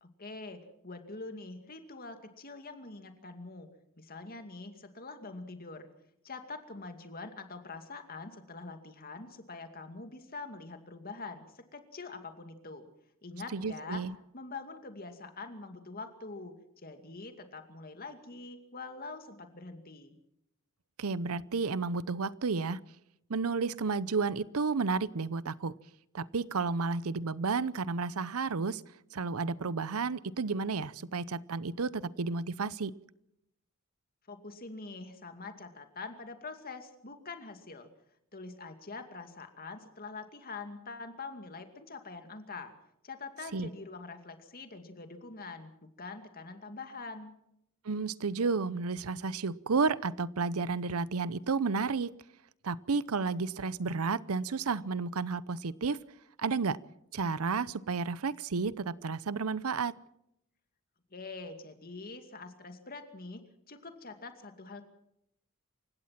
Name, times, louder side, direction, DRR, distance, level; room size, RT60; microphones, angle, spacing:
voice 1, 0.0-3.7 4.0-5.9 6.2-12.9 13.2-14.0 14.3-20.2 34.3-37.9 38.3-42.7 43.0-47.3 61.1-63.4 63.7-64.9, left 3 dB, 45° left, 7 dB, 2.4 m, -44 dB
voice 2, 13.5-14.2 21.0-22.8 23.3-25.7 26.1-28.8 29.1-32.9 43.5-43.7 47.8-52.1 52.6-56.0 56.4-56.8 57.1-59.9, right 4 dB, 85° right, 19 dB, 0.7 m, -32 dB
28.0 x 16.0 x 5.9 m, 0.79 s
head